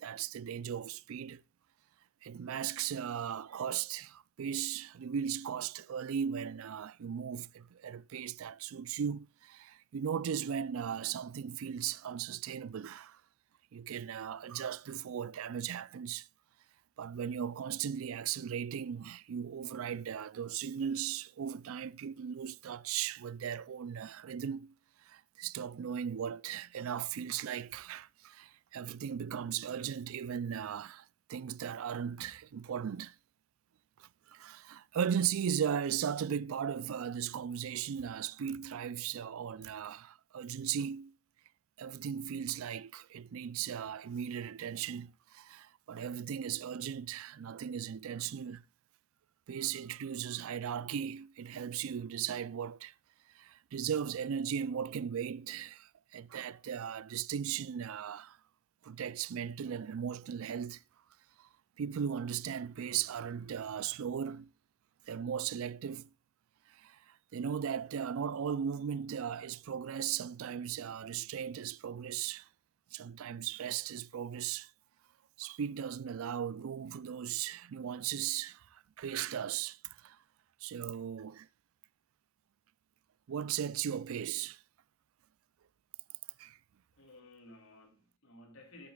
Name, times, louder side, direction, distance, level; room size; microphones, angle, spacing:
voice 1, 0.0-1.4 2.2-13.2 13.7-16.3 17.0-24.7 25.1-33.1 34.0-41.1 41.8-48.6 49.5-52.9 53.3-58.4 58.8-60.8 61.4-61.5 61.8-64.5 65.1-66.1 66.7-72.5 72.9-74.7 75.4-80.2 80.6-81.5 83.3-84.6 86.4-86.6, right 8 dB, 75° right, 0.4 m, -37 dB
voice 2, 87.0-88.9, left 1 dB, 75° left, 3.1 m, -55 dB
12.5 x 8.3 x 2.3 m
head